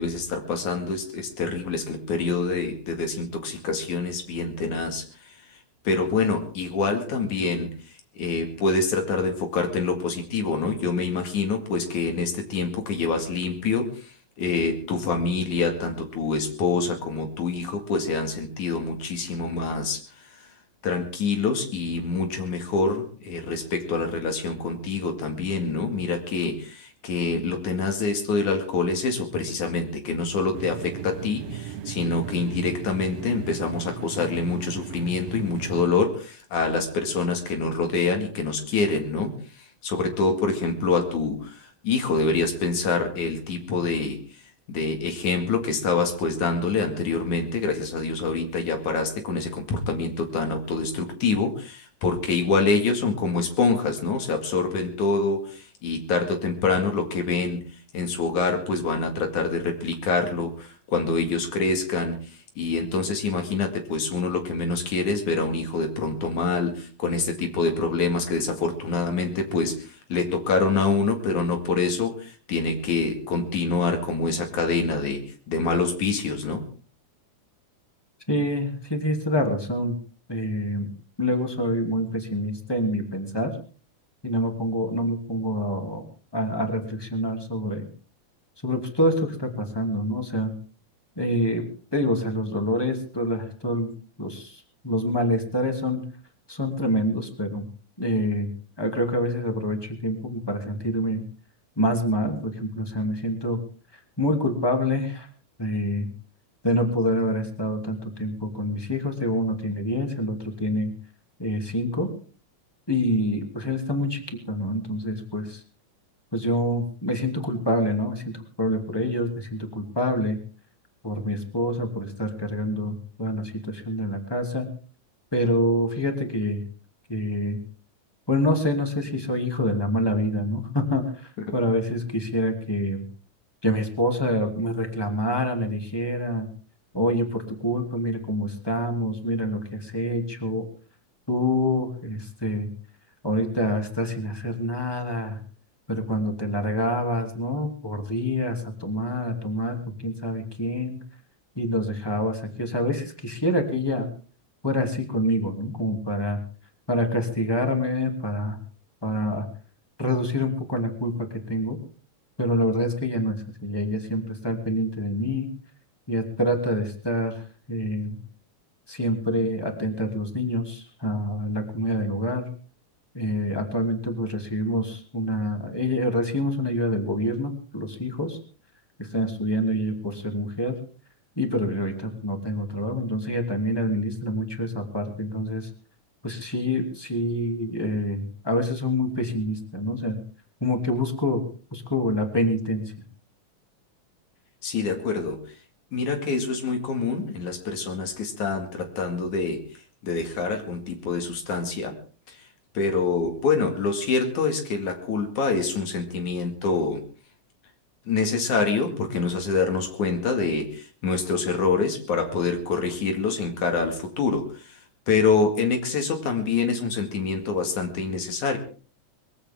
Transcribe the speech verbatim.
pues estar pasando es, es terrible, es que el periodo de, de desintoxicación es bien tenaz. Pero bueno, igual también eh, puedes tratar de enfocarte en lo positivo, ¿no? Yo me imagino pues que en este tiempo que llevas limpio, eh, tu familia, tanto tu esposa como tu hijo, pues se han sentido muchísimo más tranquilos y mucho mejor eh, respecto a la relación contigo también, ¿no? Mira que, que lo tenaz de esto del alcohol es eso, precisamente, que no solo te afecta a ti, sino que indirectamente empezamos a causarle mucho sufrimiento y mucho dolor a las personas que nos rodean y que nos quieren, ¿no? Sobre todo, por ejemplo, a tu hijo, deberías pensar el tipo de, de ejemplo que estabas pues dándole anteriormente. Gracias a Dios ahorita ya paraste con ese comportamiento tan autodestructivo, porque igual ellos son como esponjas, ¿no? Se absorben todo y tarde o temprano lo que ven en su hogar pues van a tratar de replicarlo cuando ellos crezcan. Y entonces imagínate, pues uno lo que menos quiere es ver a un hijo de pronto mal, con este tipo de problemas que desafortunadamente pues le tocaron a uno, pero no por eso tiene que continuar como esa cadena de, de malos vicios, ¿no? Sí, sí, tienes toda la razón. Eh, luego soy muy pesimista en mi pensar y no me pongo, no me pongo a, a reflexionar sobre, sobre pues, todo esto que está pasando, ¿no? O sea, eh, te digo, o sea, los dolores, todas las- todos los, los malestares son, son tremendos, pero eh, ah, creo que a veces aprovecho el tiempo para sentirme más mal, por ejemplo, o sea, me siento muy culpable de, de no poder haber estado tanto tiempo con mis hijos. Digo, uno tiene diez, el otro tiene eh, cinco, y pues él está muy chiquito, ¿no? Entonces, pues, pues yo me siento culpable, ¿no? Me siento culpable por ellos, me siento culpable por mi esposa, por estar cargando toda la situación de la casa. Pero fíjate que, que bueno, no sé, no sé si soy hijo de la mala vida, ¿no? Pero a veces quisiera que, que mi esposa me reclamara, me dijera, oye, por tu culpa, mira cómo estamos, mira lo que has hecho, tú, este, ahorita estás sin hacer nada, pero cuando te largabas, ¿no? Por días a tomar, a tomar con quién sabe quién, y los dejabas aquí. O sea, a veces quisiera que ella fuera así conmigo, ¿no? Como para, para castigarme, para, para reducir un poco la culpa que tengo, pero la verdad es que ella no es así. Ella siempre está al pendiente de mí, ella trata de estar eh, siempre atenta a los niños, a la comida del hogar. Eh, actualmente pues recibimos una, ella, recibimos una ayuda del gobierno, los hijos que están estudiando y ella por ser mujer, y pero yo ahorita no tengo trabajo, entonces ella también administra mucho esa parte. Entonces pues sí, sí, eh, a veces soy muy pesimista, ¿no? O sea, como que busco, busco la penitencia. Sí, de acuerdo. Mira que eso es muy común en las personas que están tratando de, de dejar algún tipo de sustancia. Pero bueno, lo cierto es que la culpa es un sentimiento necesario porque nos hace darnos cuenta de nuestros errores para poder corregirlos en cara al futuro. Pero en exceso también es un sentimiento bastante innecesario.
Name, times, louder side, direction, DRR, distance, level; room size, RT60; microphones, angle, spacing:
voice 1, 0.0-5.0 5.9-7.7 8.2-20.0 20.8-39.3 39.8-44.2 44.7-57.6 57.9-62.2 62.6-75.2 75.5-76.6 194.6-195.4 195.9-199.6 200.0-201.9 202.3-202.4 202.8-207.0 208.1-214.5 215.1-218.6, left 4 dB, 75° left, 4 dB, 3.5 m, -26 dB
sound 1, 30.5-35.8, right 10 dB, 65° right, 1.9 m, -36 dB
voice 2, 78.3-80.0 80.3-80.9 81.2-83.5 84.2-86.0 86.3-87.9 88.6-90.5 91.2-91.7 91.9-93.9 94.2-96.0 96.5-97.6 98.0-98.5 98.8-101.2 101.8-103.6 104.2-105.3 105.6-106.1 106.6-110.9 111.4-112.1 112.9-115.6 116.3-118.3 118.6-120.4 121.0-124.7 125.3-126.6 127.1-127.6 128.3-133.0 133.6-136.5 136.9-140.7 141.3-142.7 143.2-145.4 145.9-151.0 151.6-154.1 154.6-156.4 156.9-158.6 159.0-159.5 160.0-161.8 162.4-165.5 166.1-168.2 168.9-172.4 173.1-178.4 179.0-180.8 181.4-185.7 186.2-190.2 190.6-191.4 191.7-192.9, equal, 10° left, 4 dB, 2.3 m, -26 dB
22.0 x 16.0 x 3.6 m, 0.40 s
omnidirectional pair, 3.5 m